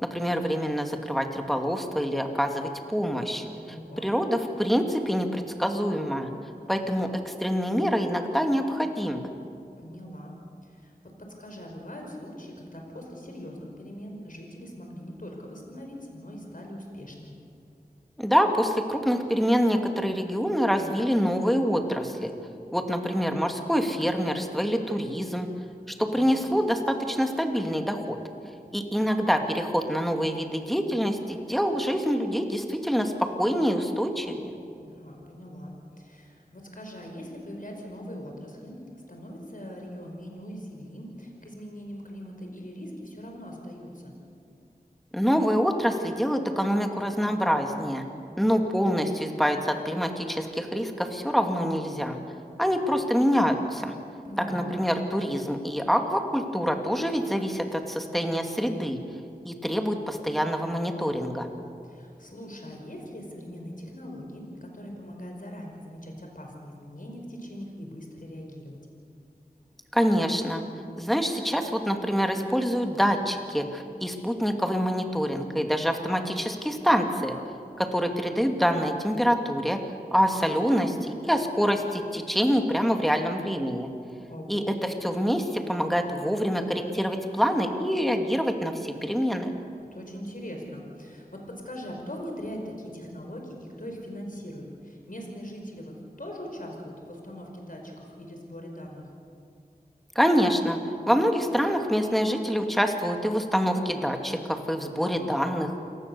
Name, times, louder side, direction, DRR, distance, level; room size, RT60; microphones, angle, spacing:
voice 1, 0.0-3.4 4.0-6.3 6.7-9.3 18.2-22.3 22.7-25.5 25.9-28.2 28.7-34.5 45.1-48.0 48.4-52.2 52.6-53.9 54.5-59.0 59.4-61.5 69.9-70.6 71.0-77.4 77.8-79.8 80.1-83.9 84.5-89.5 100.1-100.8 101.1-105.7, equal, ahead, 4 dB, 2.6 m, -26 dB
voice 2, 3.7-4.1 9.8-10.3 10.6-17.3 26.0-26.5 34.8-38.8 39.1-44.1 54.2-54.7 61.8-68.8 84.3-84.8 89.8-99.1, equal, 60° left, 1 dB, 5.0 m, -41 dB
28.0 x 19.0 x 7.0 m, 2.5 s
wide cardioid pair, 40°, 16 cm